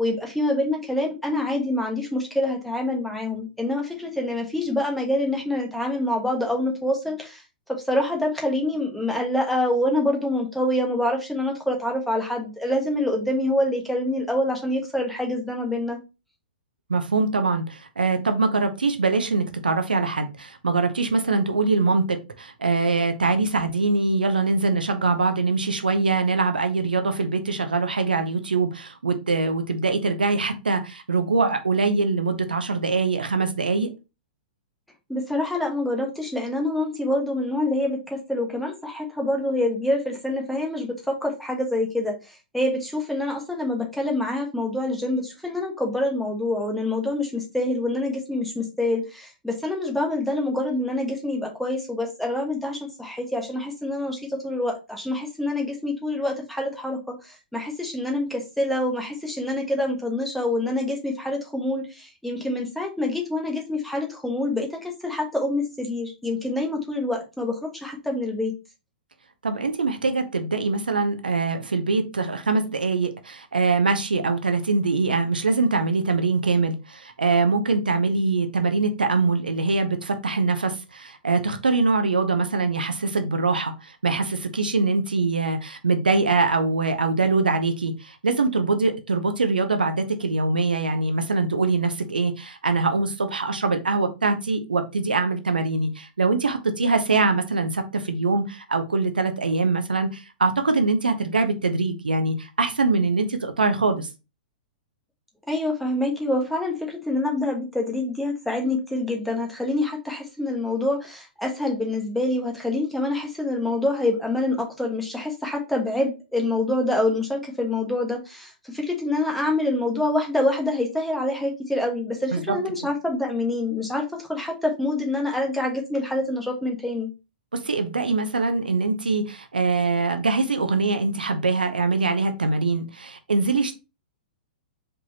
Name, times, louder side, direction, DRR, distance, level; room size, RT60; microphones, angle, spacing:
voice 1, 0.0-7.4 7.9-16.0 35.1-68.5 105.5-127.1, left 1 dB, ahead, 1 dB, 1.3 m, -26 dB
voice 2, 16.9-33.9 69.4-104.1 122.3-122.6 127.6-133.7, right 3 dB, 80° right, 7 dB, 0.7 m, -23 dB
4.8 x 3.7 x 2.8 m, 0.28 s
figure-of-eight pair, 110°, 5 cm